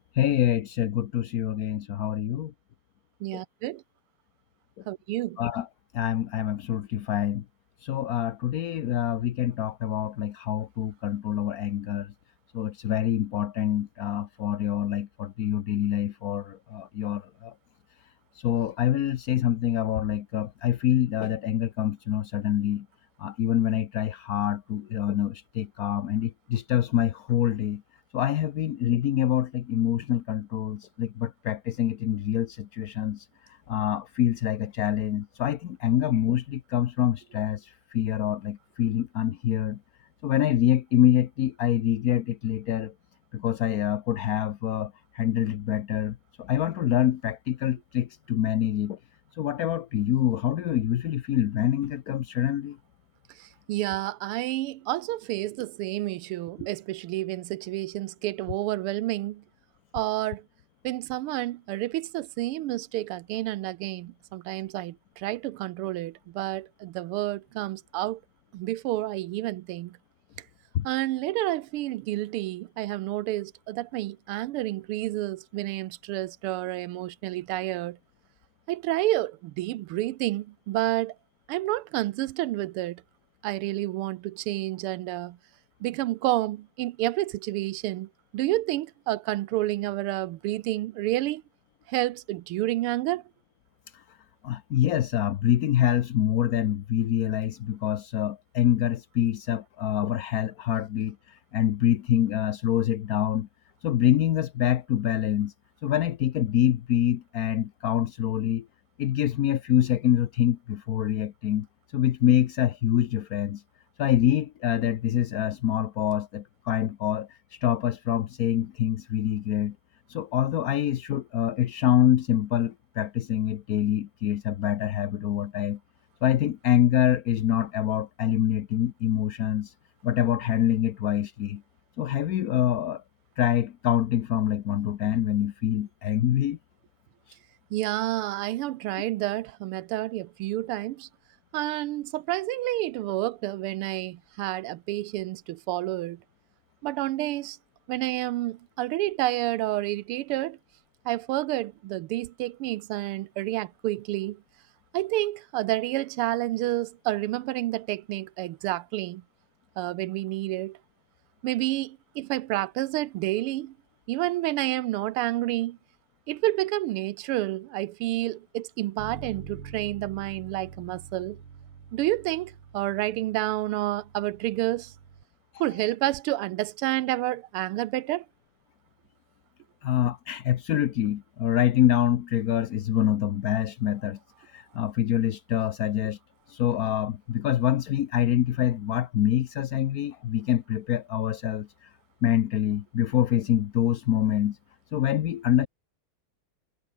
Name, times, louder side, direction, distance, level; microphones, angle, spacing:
voice 1, 0.1-2.5 3.3-3.4 5.4-5.7 5.9-7.4 7.8-12.1 12.5-17.5 18.3-22.9 23.2-27.8 28.1-39.8 40.2-42.9 43.3-49.0 49.3-52.8 70.7-70.9 93.9-94.0 94.4-103.5 103.8-105.5 105.8-108.7 109.0-111.7 111.9-113.6 114.0-119.8 120.1-125.8 126.2-129.7 130.0-131.6 132.0-133.0 133.4-136.6 175.5-175.7 179.8-184.2 184.4-186.2 186.5-191.9 192.2-194.6 194.9-195.7, left 11 dB, 65° left, 0.9 m, -25 dB
voice 2, 3.2-3.8 4.9-5.4 53.4-59.4 59.9-60.4 60.8-68.2 68.5-70.0 70.8-78.0 78.7-81.1 81.5-83.0 83.4-85.4 85.8-91.4 91.9-93.2 137.7-141.1 141.5-146.2 146.8-147.6 147.9-150.6 151.0-154.4 154.9-159.2 159.8-160.8 161.4-163.7 164.1-165.8 166.3-171.4 171.9-174.9 175.6-178.2, right 16 dB, 90° right, 1.6 m, -29 dB
Bass guitar, 169.0-175.2, right 6 dB, 75° right, 3.3 m, -45 dB
omnidirectional pair, 2.4 m